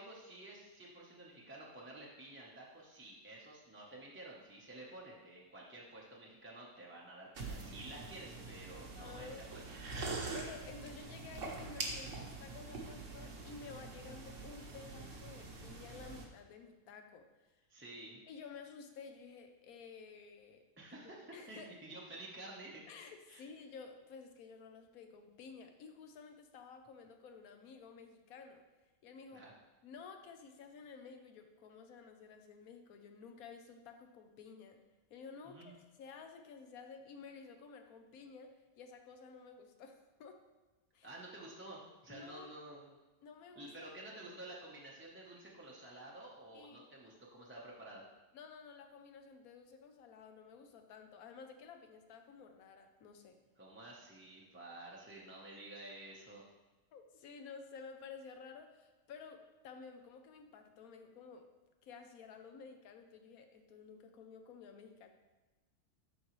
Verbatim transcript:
sí es cien por ciento mexicano ponerle piña al taco, sí, esos no te mintieron, sí se le pone. En cualquier puesto mexicano te van a dar piña si la quieres, pero no es de acuerdo. Bueno, entonces yo llegué a ese taco y me va llegando un pedazo de piña a la mitad del taco. Sí. Y yo me asusté, yo dije, eh... y yo pedí carne. Sí, yo, pues es que yo no los pedí con piña. Y justamente estaba comiendo con un amigo mexicano. Y él me dijo, ah. no, que así se hacen en México. Y yo, ¿cómo se van a hacer así en México? Yo nunca he visto un taco con piña. Y él dijo, no, uh-huh. que así se hace, que así se hace. Y me lo hizo comer con piña. Y esa cosa no me gustó. Ah, ¿no te gustó? O sea, no, no... No me gustó. ¿Pero qué no te gustó? ¿La combinación de dulce con lo salado o sí. no te gustó cómo estaba preparada? No, no, no, la combinación de dulce con salado no me gustó tanto. Además de que la piña estaba como rara, no sé. ¿Cómo así, parce? No me diga eso. Sí, no sé, me pareció raro, pero también como que me impactó, me dijo como que así eran los mexicanos. Entonces yo dije, entonces nunca he comido comida mexicana.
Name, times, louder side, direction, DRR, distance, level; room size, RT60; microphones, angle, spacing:
voice 1, 0.0-9.6 17.7-18.2 20.8-22.8 23.3-23.5 29.3-29.5 35.4-35.8 41.0-42.9 43.5-48.0 53.6-56.4, right 1 dB, 10° right, -5 dB, 0.6 m, -51 dB
sound 1, 7.4-16.2, right 3 dB, 60° right, 1.3 m, -45 dB
voice 2, 9.0-9.5 10.3-17.6 18.3-20.6 21.3-21.7 22.9-28.6 29.0-29.4 29.8-34.8 35.1-40.4 40.9-41.1 42.1-42.5 43.2-43.9 46.5-46.9 48.3-53.4 56.9-61.5 61.8-65.1, left 5 dB, 75° left, 6 dB, 1.1 m, -53 dB
11.5 x 3.9 x 3.1 m, 1.2 s
omnidirectional pair, 1.6 m